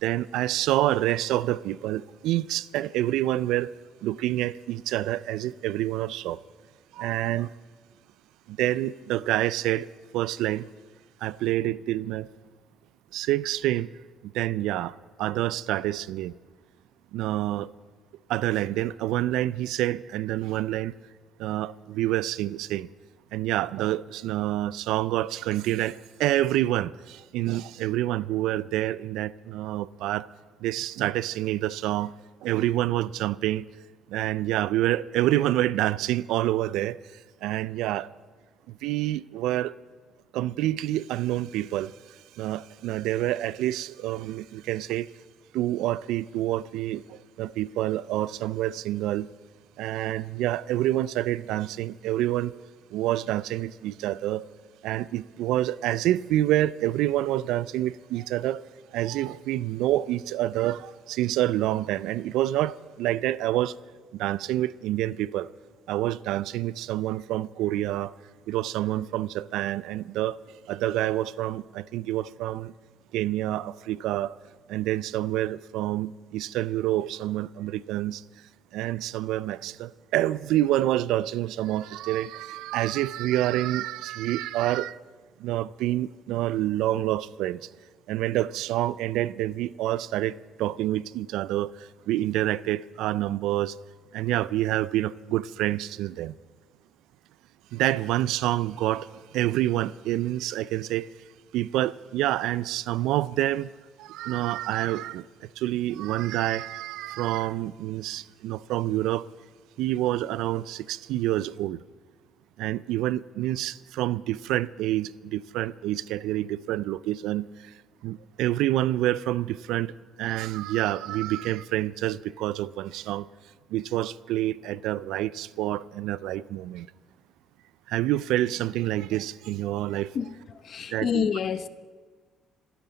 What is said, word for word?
Then I saw rest of the people. Each and everyone were looking at each other as if everyone was shocked. And then the guy said, first line, I played it till my sixth stream. Then yeah, others started singing. No, other line. Then one line he said, and then one line uh, we were sing, saying. And yeah, the uh, song got continued, and everyone in everyone who were there in that uh, bar, they started singing the song. Everyone was jumping, and yeah, we were everyone were dancing all over there, and yeah, we were completely unknown people. Now, now there were at least um, we can say two or three, two or three uh, people, or somewhere single, and yeah, everyone started dancing. Everyone was dancing with each other, and it was as if we were everyone was dancing with each other, as if we know each other since a long time. And it was not like that. I was dancing with Indian people. I was dancing with someone from Korea. It was someone from Japan, and the other guy was from, I think he was from Kenya, Africa, and then somewhere from Eastern Europe, someone Americans, and somewhere Mexican. Everyone was dancing with someone else, as if we are in we are uh, being uh, long lost friends. And when the song ended, then we all started talking with each other. We interacted our numbers, and yeah, we have been a good friends since then. That one song got everyone, it means I can say people, yeah. And some of them, you know, I actually one guy from means you know from Europe, he was around sixty years old, and even means from different age different age category, different location, everyone were from different. And yeah, we became friends just because of one song which was played at the right spot and the right moment. Have you felt something like this in your life? That Yes,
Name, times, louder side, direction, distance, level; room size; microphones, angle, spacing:
voice 1, 0.0-3.7 4.0-6.4 6.9-7.5 8.5-9.9 10.1-10.7 11.2-12.3 13.1-13.9 14.2-16.3 17.1-17.7 18.3-20.9 21.4-22.9 23.3-30.3 30.6-32.1 32.4-33.7 34.1-37.0 37.4-38.1 38.8-39.7 40.3-45.1 45.5-49.3 49.8-52.6 52.9-54.4 54.8-58.6 58.9-63.8 64.1-65.5 65.9-68.1 68.5-70.4 70.7-72.7 73.1-74.4 74.7-78.2 78.7-85.0 85.4-87.7 88.1-93.8 94.1-96.3 97.7-101.1 101.5-103.7 104.0-109.3 109.8-111.8 112.6-117.7 118.0-119.9 120.2-123.3 123.7-126.9 127.9-130.1 130.9-131.3, right 14 dB, 80° right, 0.4 m, -27 dB
voice 2, 130.1-131.7, left 7 dB, 55° left, 0.8 m, -28 dB
27.5 x 10.5 x 4.0 m
supercardioid pair, 65°, 0 cm